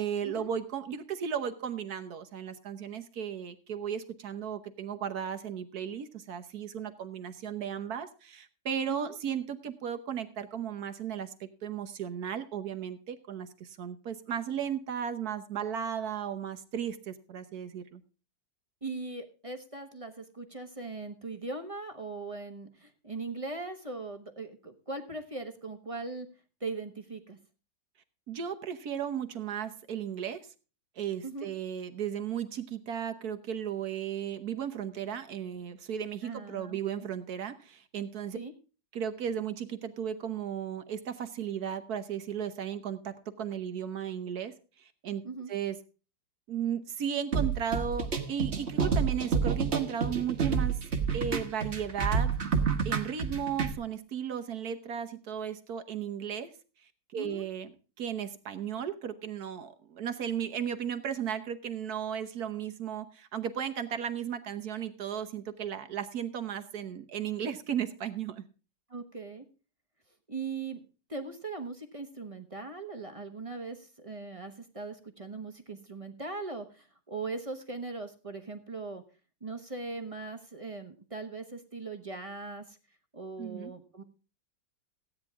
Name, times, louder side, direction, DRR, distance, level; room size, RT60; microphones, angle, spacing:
voice 1, 0.0-11.3 11.6-18.0 28.3-30.4 31.0-38.4 38.9-45.2 45.5-45.7 46.5-50.8 51.1-52.3 52.8-56.5 57.1-57.7 58.0-68.5 83.4-83.7, right 8 dB, 60° right, 9 dB, 1.4 m, -35 dB
voice 2, 18.8-26.3 26.6-27.4 31.2-31.5 36.2-37.1 38.3-38.5 45.2-45.5 57.1-57.5 68.9-69.5 70.3-70.8 71.1-79.0 79.4-82.8 83.1-84.0, right 3 dB, 20° right, 6 dB, 1.0 m, -40 dB
sound 1, 47.3-53.7, right 5 dB, 40° right, 1.4 m, -29 dB
16.0 x 9.6 x 3.5 m, 0.35 s
omnidirectional pair, 2.0 m